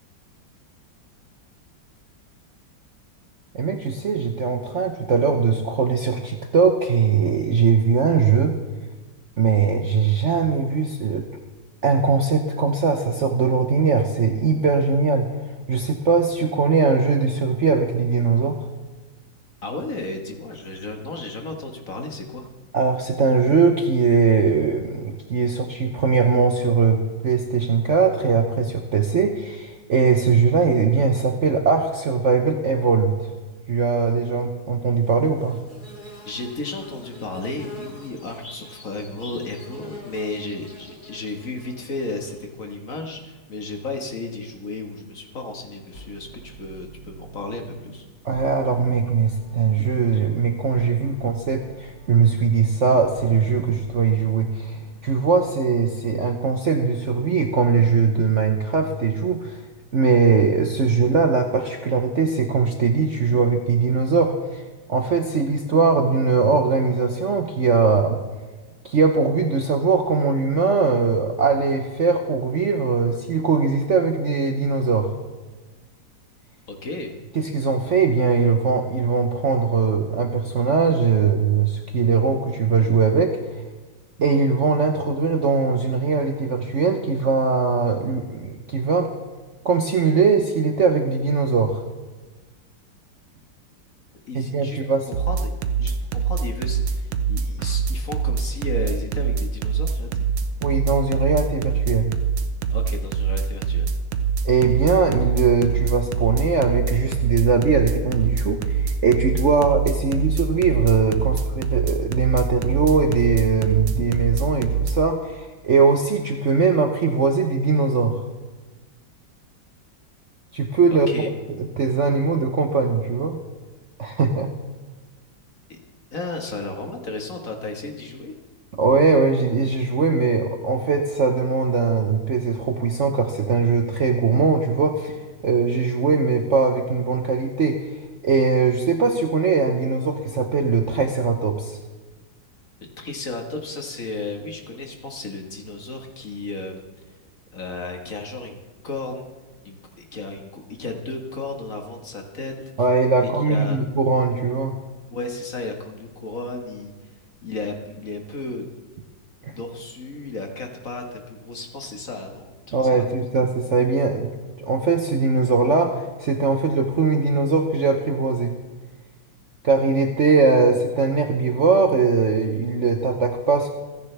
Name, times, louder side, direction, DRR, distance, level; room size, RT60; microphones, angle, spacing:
voice 1, 3.5-8.6 9.4-11.2 11.8-15.4 15.7-18.6 22.7-33.3 33.7-35.6 48.2-59.6 59.9-64.6 64.9-68.2 68.8-75.1 77.4-83.4 84.2-89.1 89.6-91.8 94.3-95.1 97.6-97.7 100.6-102.1 104.4-118.2 120.5-121.1 121.6-123.4 124.0-124.5 128.7-141.8 152.8-154.7 159.4-159.5 162.7-164.3 164.6-168.5 169.6-173.7, right 5 dB, 50° right, 4 dB, 1.0 m, -20 dB
voice 2, 19.6-22.5 36.3-48.1 76.7-77.1 94.3-94.8 95.1-95.5 95.8-100.3 102.7-103.9 121.1-121.3 125.7-125.8 126.1-128.3 143.0-146.8 147.5-148.6 148.8-149.2 149.6-152.6 153.2-153.8 155.1-156.9 157.4-158.7 159.5-163.1, left 3 dB, 45° left, 3 dB, 1.9 m, -33 dB
Bird / Buzz, 35.0-42.7, equal, 25° left, 2.3 m, -43 dB
sound 1, 43.7-43.9 45.9-48.0 48.3-55.4, right 3 dB, 85° left, 4.8 m, -46 dB
sound 2, 95.1-115.0, right 6 dB, 85° right, 1.6 m, -23 dB
28.0 x 10.5 x 3.4 m, 1.3 s
omnidirectional pair, 2.1 m